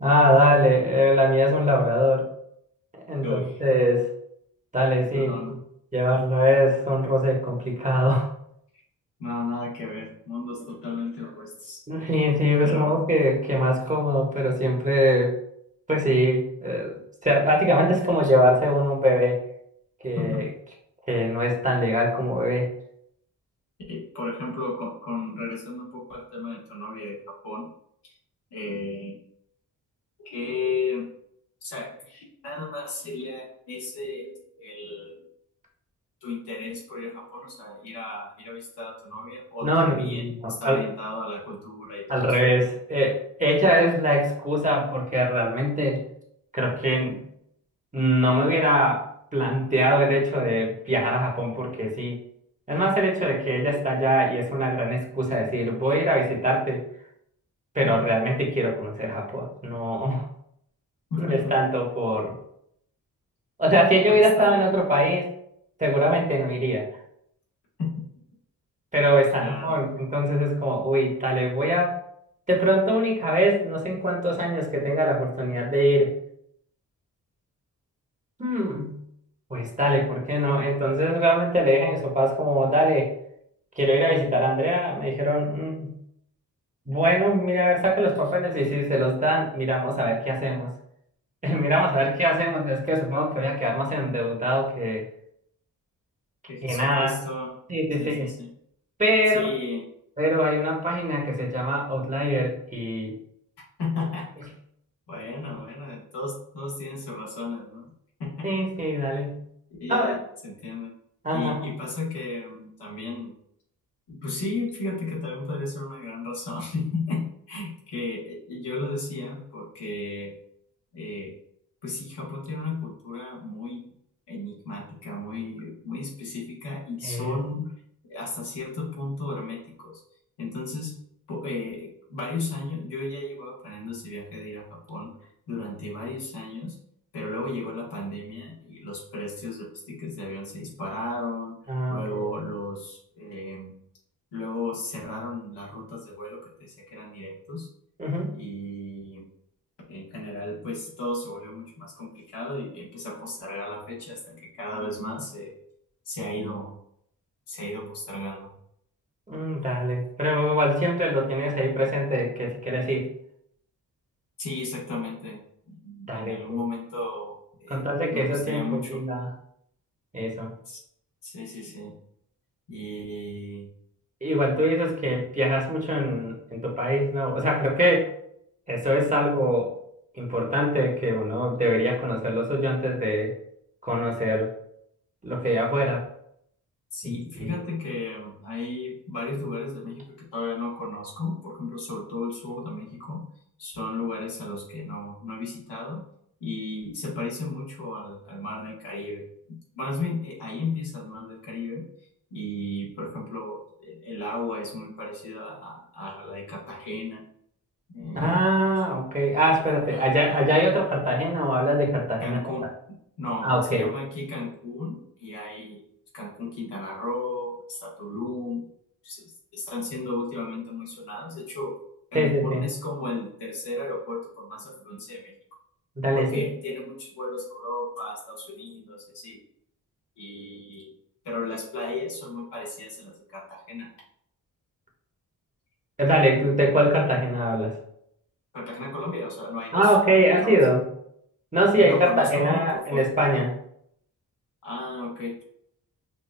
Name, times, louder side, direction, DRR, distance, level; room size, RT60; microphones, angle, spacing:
voice 1, 0.0-2.3 3.1-4.1 4.7-5.3 5.9-8.3 11.9-15.3 15.9-16.9 17.2-19.4 20.0-20.4 21.1-22.7 39.6-40.8 42.1-46.0 46.5-47.2 47.9-49.0 49.3-52.2 52.7-56.8 57.7-60.2 61.2-62.3 63.6-65.3 65.8-66.9 68.9-72.0 72.5-76.1 78.4-79.0 79.5-83.1 83.8-85.9 86.9-90.7 91.4-95.1 96.7-97.2 97.7-98.3 99.0-99.5 100.2-103.1 108.4-109.4 109.9-110.2 111.2-111.7 127.0-127.3 141.7-142.0 148.0-148.3 159.3-163.1 166.1-166.6 167.7-169.3 170.1-170.5 174.2-178.1 178.7-179.7 180.1-183.3 183.8-184.5 185.2-186.0 187.4-187.5 208.2-212.4 213.4-213.9 222.1-222.6 226.0-226.4 236.0-237.7 239.7-240.8 241.5-243.5, equal, 20° right, -1 dB, 1.2 m, -23 dB
voice 2, 3.2-3.6 5.1-5.5 9.2-11.8 12.6-12.9 20.2-20.5 23.9-27.7 28.0-28.1 28.5-29.2 30.2-31.1 31.6-35.2 36.2-42.4 57.8-58.0 61.1-61.6 64.1-64.7 67.8-67.9 69.4-69.8 96.5-97.5 98.0-98.5 99.3-99.8 103.8-104.3 105.1-107.9 108.2-108.6 109.8-110.9 111.3-113.3 114.1-120.3 120.9-121.3 121.8-123.9 124.3-127.7 128.1-130.0 130.4-131.0 131.3-136.8 137.1-141.6 141.9-143.7 144.3-147.7 148.3-149.2 149.9-155.5 156.0-156.7 157.5-158.5 164.4-165.4 165.7-169.0 170.7-170.8 171.2-171.9 172.7-173.7 186.9-193.3 193.6-196.0 196.4-201.9 202.3-207.2 207.9-208.4 209.5-210.4 212.2-215.8 216.1-218.6 219.0-219.2 219.5-221.8 222.1-225.3 226.1-229.4 230.2-230.9 231.2-233.9 238.5-240.6 241.7-243.0 244.6-245.4, left 2 dB, 80° left, -3 dB, 1.3 m, -34 dB
5.7 x 2.3 x 2.2 m, 0.69 s
cardioid pair, 50°, 40 cm